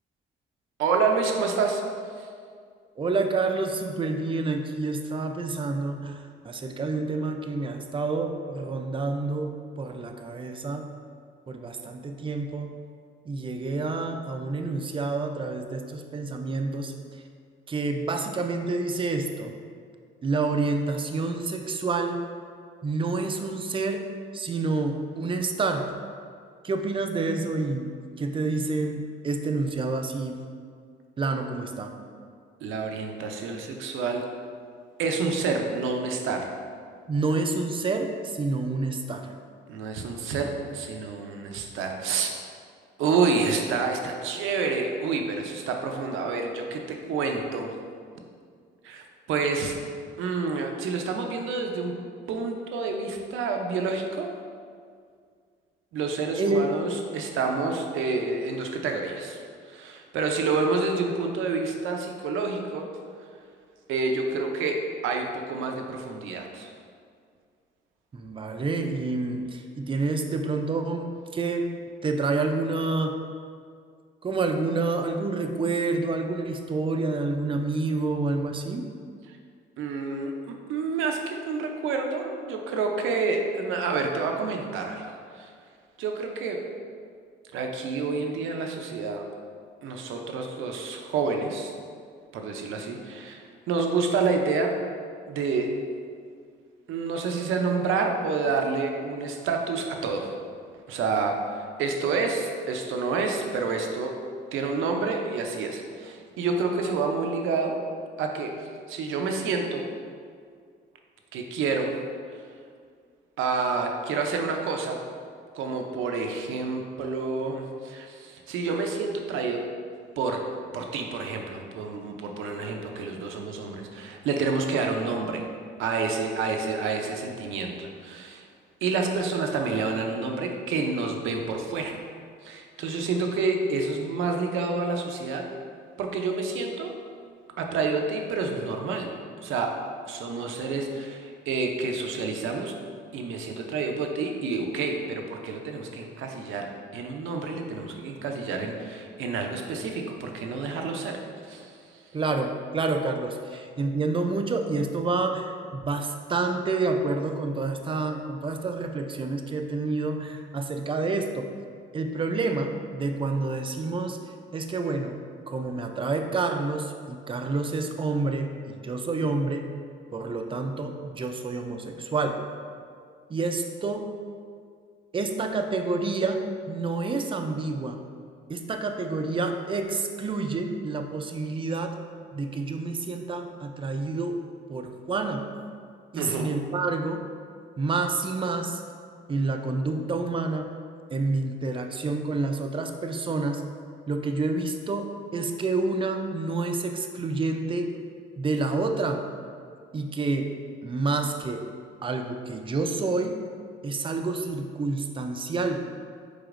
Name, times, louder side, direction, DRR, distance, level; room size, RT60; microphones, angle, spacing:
voice 1, 0.8-1.8 2.2-2.3 32.6-34.2 35.0-36.5 39.7-42.3 43.0-47.7 48.8-49.8 50.2-51.9 52.3-54.3 55.9-59.4 59.6-62.9 63.9-64.8 65.0-66.7 79.3-79.4 79.8-85.5 86.0-86.6 87.5-89.2 89.8-91.7 92.3-94.7 95.3-95.7 96.9-100.3 100.9-104.1 104.5-107.8 108.2-108.5 108.9-109.8 111.3-111.9 113.4-115.0 115.5-119.7 120.2-120.4 120.7-125.4 125.8-128.4 128.8-132.0 132.4-135.5 136.0-136.9 137.6-139.1 139.4-139.7 140.1-142.7 143.1-151.2 151.4-151.7 186.2-186.5, right 4 dB, 85° right, 3 dB, 0.5 m, -28 dB
voice 2, 3.0-10.8 11.5-12.7 13.3-16.9 17.7-19.5 20.2-22.2 22.8-24.0 24.3-25.8 26.6-27.9 28.2-30.4 31.2-31.9 37.1-39.3 56.4-56.6 68.1-71.7 72.0-73.2 74.2-78.9 152.1-161.5 161.9-165.2 165.5-169.7 170.1-172.4 173.3-174.1 175.1-178.0 178.5-182.0 182.3-184.4 184.7-185.4 186.1-187.2 187.8-188.8 189.3-190.7 191.1-193.6 194.1-197.9 198.4-199.2 199.9-200.5 200.8-201.6 202.0-203.4 203.8-205.8, right 3 dB, 25° right, 5 dB, 0.4 m, -28 dB
4.9 x 4.2 x 2.5 m, 2.1 s
cardioid pair, 90°, 20 cm